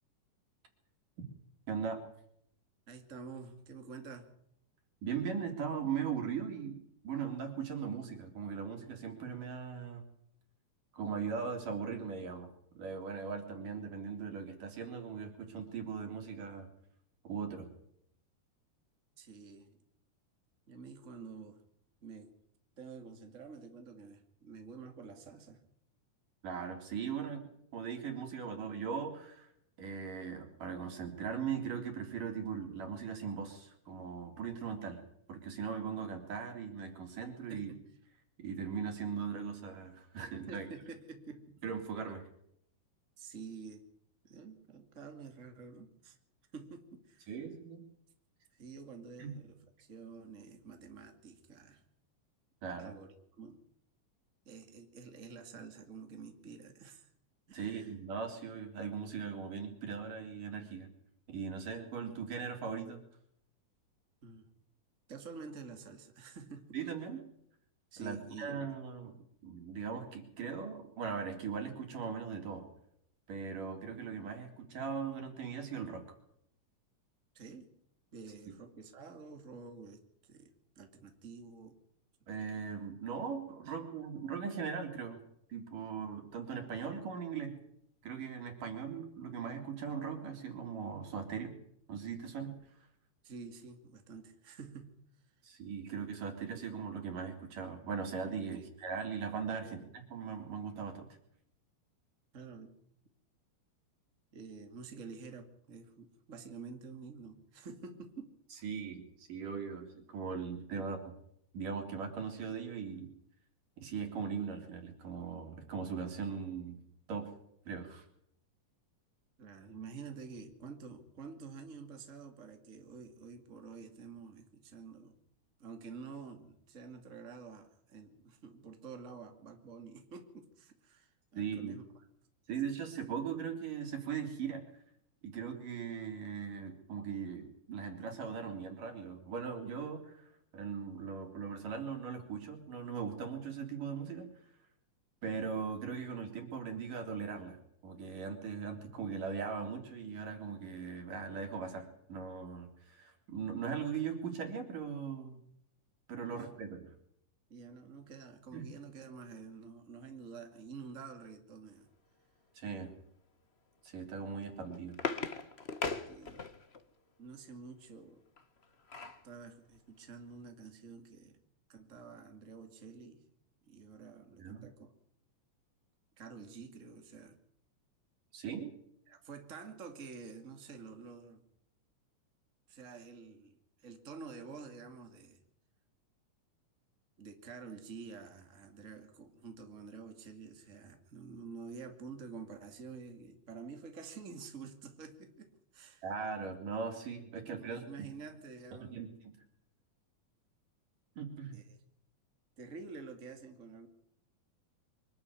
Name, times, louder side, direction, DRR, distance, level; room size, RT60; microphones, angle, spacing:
voice 1, 1.7-2.0 5.0-6.8 7.0-10.0 10.9-12.5 12.8-16.7 17.3-17.7 26.4-27.4 27.7-29.5 29.8-35.0 35.3-37.7 38.4-40.7 41.6-42.2 47.3-47.8 49.2-49.3 52.6-52.9 57.5-60.9 61.3-63.0 66.7-67.3 68.0-72.7 73.3-76.1 82.3-85.2 85.5-87.5 88.0-91.6 91.9-92.5 95.4-99.8 100.1-101.1 108.6-111.0 111.5-113.1 113.8-116.8 117.1-117.3 117.7-118.1 131.4-131.8 132.5-134.6 135.2-140.3 140.5-144.3 145.2-147.6 147.8-155.4 156.1-156.8 158.5-158.7 162.6-162.9 163.8-165.0 174.4-174.6 178.3-178.7 196.0-198.1 198.7-199.3 201.2-201.6, right 6 dB, 80° right, 4 dB, 5.2 m, -39 dB
voice 2, 2.9-4.3 19.2-19.8 20.7-21.6 22.0-22.3 22.8-25.6 37.5-37.8 40.3-41.6 43.2-43.9 44.2-46.2 46.5-47.4 48.5-51.8 52.8-53.6 54.4-57.1 57.5-57.9 64.2-64.5 65.1-66.8 67.9-68.6 77.3-77.7 78.1-81.8 83.6-83.7 93.2-94.9 95.2-95.3 98.5-98.7 99.6-99.8 102.3-102.7 104.3-108.3 119.4-125.2 125.6-131.8 156.3-156.5 157.5-161.9 166.1-166.5 167.2-168.2 169.0-171.4 171.7-173.2 173.6-174.9 176.2-177.4 179.1-181.4 182.7-185.4 187.2-196.0 197.4-199.1 201.5-201.8 202.6-203.9, right 5 dB, 25° right, 5 dB, 2.5 m, -49 dB
sound 1, 164.3-166.8 168.4-169.3 169.7-169.8 170.1-170.3, left 4 dB, 50° left, 0.7 m, -39 dB
24.0 x 12.5 x 9.8 m, 0.71 s
omnidirectional pair, 3.7 m